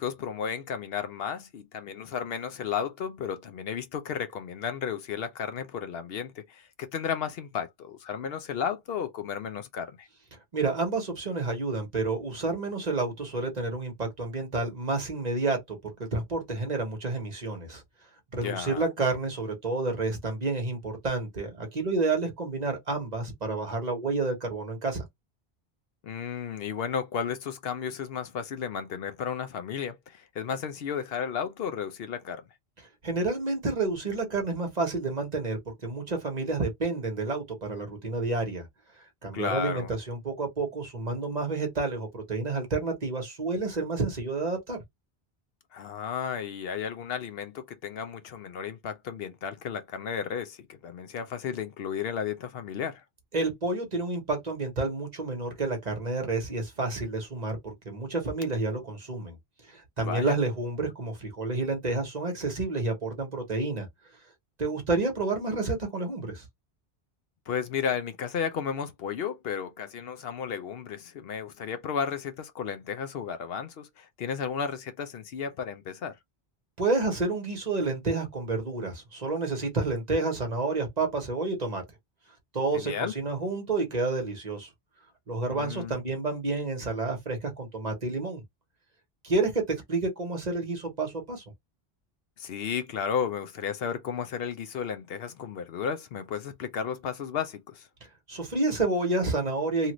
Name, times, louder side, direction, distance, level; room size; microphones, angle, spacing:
voice 1, 0.0-10.1 18.4-18.8 26.0-32.4 39.3-39.9 45.7-53.0 60.0-60.4 67.5-76.2 82.7-83.1 85.5-86.0 92.4-97.9, left 7 dB, 70° left, 0.8 m, -33 dB
voice 2, 10.5-17.8 18.3-25.0 33.0-38.7 39.2-44.8 53.3-59.3 59.7-63.9 64.6-66.4 76.8-81.8 82.5-84.7 85.3-88.4 89.2-91.4 98.3-99.9, right 3 dB, 40° right, 1.1 m, -29 dB
2.9 x 2.4 x 3.0 m
omnidirectional pair, 1.1 m